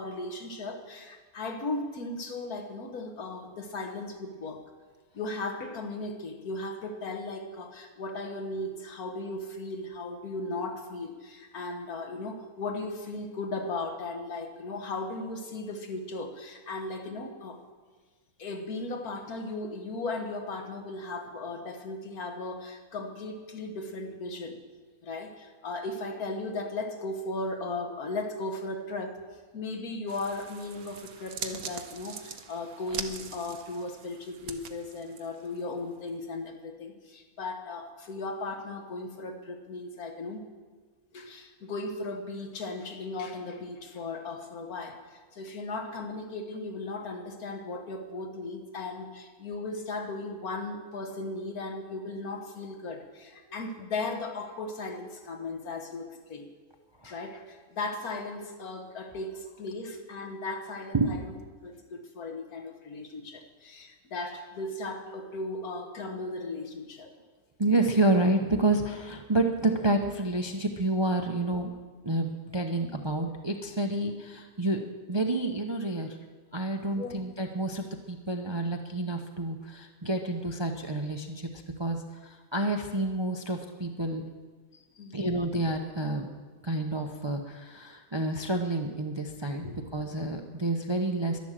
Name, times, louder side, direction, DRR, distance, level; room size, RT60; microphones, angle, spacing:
voice 1, 0.0-4.6 5.1-17.6 18.4-24.6 25.0-29.2 29.5-40.4 41.1-56.5 57.0-61.4 61.6-67.1 77.0-77.2 84.9-85.1 89.6-89.9, left 2 dB, 75° left, 4 dB, 1.8 m, -37 dB
sound 1, 30.1-35.7 36.1-36.2, right 7 dB, 80° right, 1.4 m, -42 dB
voice 2, 60.9-61.3 67.6-71.7 72.0-76.2 76.5-84.2 85.1-86.3 86.6-89.7 89.9-91.4, right 2 dB, 30° right, 4 dB, 0.5 m, -29 dB
11.5 x 11.5 x 7.5 m, 1.4 s
omnidirectional pair, 1.6 m